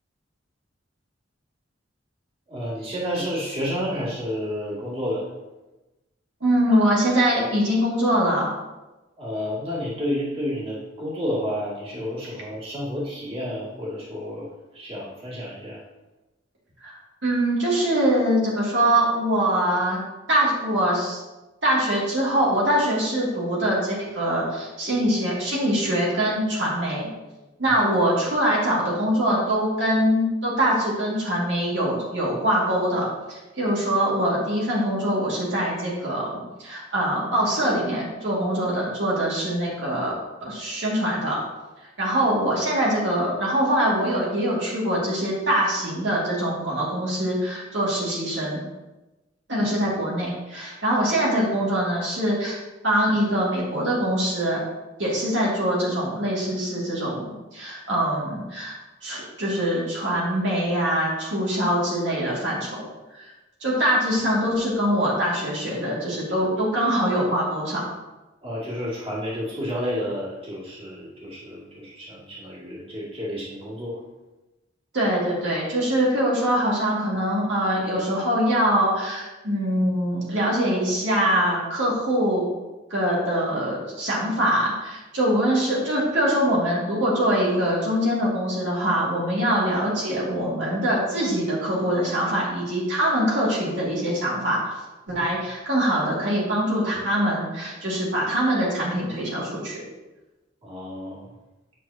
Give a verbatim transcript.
呃，你现在是学生还是工作的？嗯，我现在已经工作了。呃，那你对于对于你的工作的话，你是有什么生活体验，或者说想分享一下？嗯，就是怎么说，我大我是大学之后，我大学是读的这个心理学、心理学跟传媒。那我出来找的工作都跟都大致跟传媒有有挂钩的。譬如说，我第一份工作，我是在这个呃报社里面做工作的，做的是那个呃宣传的。然后我现在这个，然后后来我有也有去过这些大型的这种广告公司做实习生，那个是在国内。然后我现在这个工作呢，是帮一个美国的公司，也是在做这种类似是这种，嗯，出就是传媒啊、促销之类的范畴，就大致上都是跟我大学学的，就是都都刚好有挂钩上。呃，就是传媒就促销类的，就是就是就是相相当于这这类型的工作。对对对，就是譬如说，好像可能呃，有时候要嗯了解一下客户个的想法，就无论是就譬如说，我们如果作为一个中间的公司的话，我们要了解我们的自己的客户的想法，以及他们客群的一些想法，来更好的可以帮助他们，就是把他们的产品推销出去。哦，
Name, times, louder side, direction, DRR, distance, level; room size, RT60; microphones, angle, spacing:
voice 1, 2.5-5.2 9.2-15.8 27.7-27.8 68.4-74.0 95.1-95.2 100.6-101.3, equal, 30° right, -7 dB, 2.4 m, -30 dB
voice 2, 6.4-8.5 16.8-16.9 17.2-20.0 20.3-21.2 21.6-27.1 27.6-41.4 42.0-48.6 49.5-52.6 52.8-54.6 55.0-58.8 59.0-62.8 63.1-63.3 63.6-67.8 74.9-82.5 82.9-94.7 95.1-99.8, equal, 70° right, -5 dB, 2.2 m, -23 dB
9.9 x 6.3 x 2.8 m, 1.1 s
head